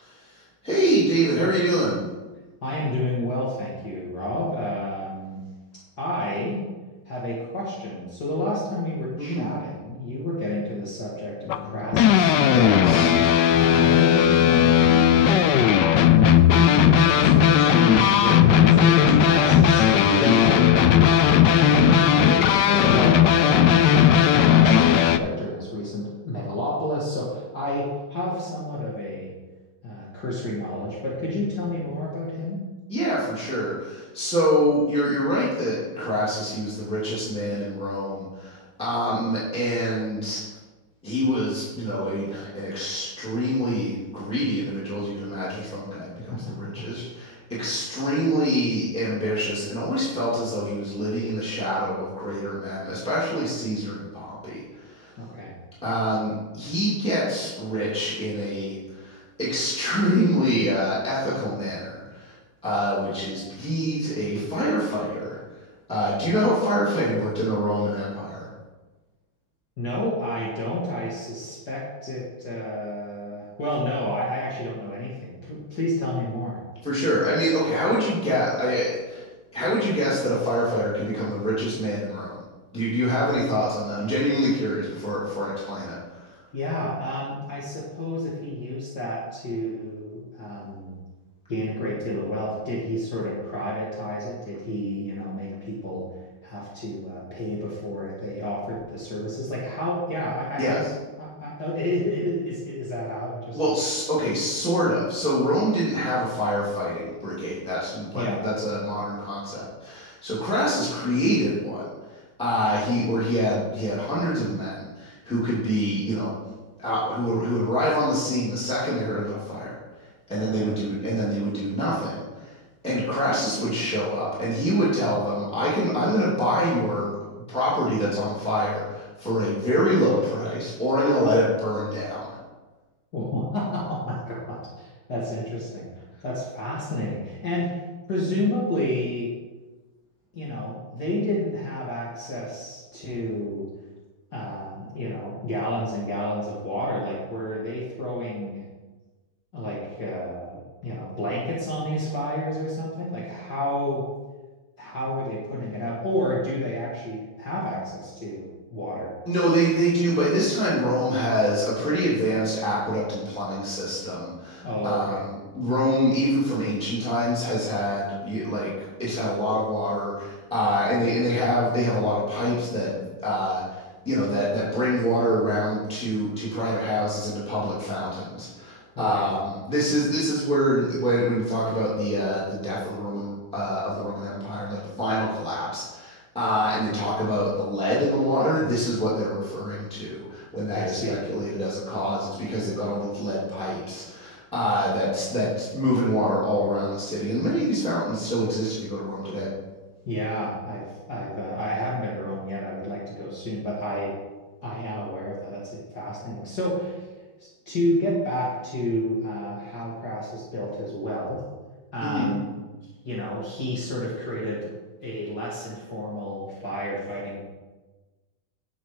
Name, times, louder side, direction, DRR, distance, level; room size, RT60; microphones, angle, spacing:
voice 1, 0.0-2.0 9.2-9.5 12.5-13.1 20.0-20.5 32.9-40.4 41.0-55.1 55.8-62.3 62.6-65.4 65.9-68.5 76.8-79.2 79.5-82.4 82.7-86.4 100.6-100.9 103.5-111.8 112.1-116.3 116.8-119.8 120.3-122.5 122.8-127.1 127.5-132.4 159.2-165.3 165.5-199.5 212.0-212.3, equal, 5° left, -9 dB, 2.9 m, -25 dB
voice 2, 2.6-5.4 6.0-6.6 7.1-12.4 12.9-15.6 16.5-19.9 20.3-29.3 29.8-32.6 55.2-55.5 69.8-76.6 86.5-91.0 91.5-96.0 96.4-100.8 101.2-103.6 108.1-108.4 120.4-120.7 133.1-139.3 140.3-143.6 144.3-148.6 149.5-154.0 154.8-159.1 164.6-165.2 179.0-179.3 190.7-191.2 200.0-204.1 204.6-207.0 207.4-211.4 211.9-212.5 213.0-214.7 215.0-217.4, left 1 dB, 50° left, -5 dB, 2.4 m, -30 dB
sound 1, 11.5-25.2, left 9 dB, 75° left, 1.0 m, -17 dB
10.0 x 7.0 x 4.7 m, 1.2 s
omnidirectional pair, 2.3 m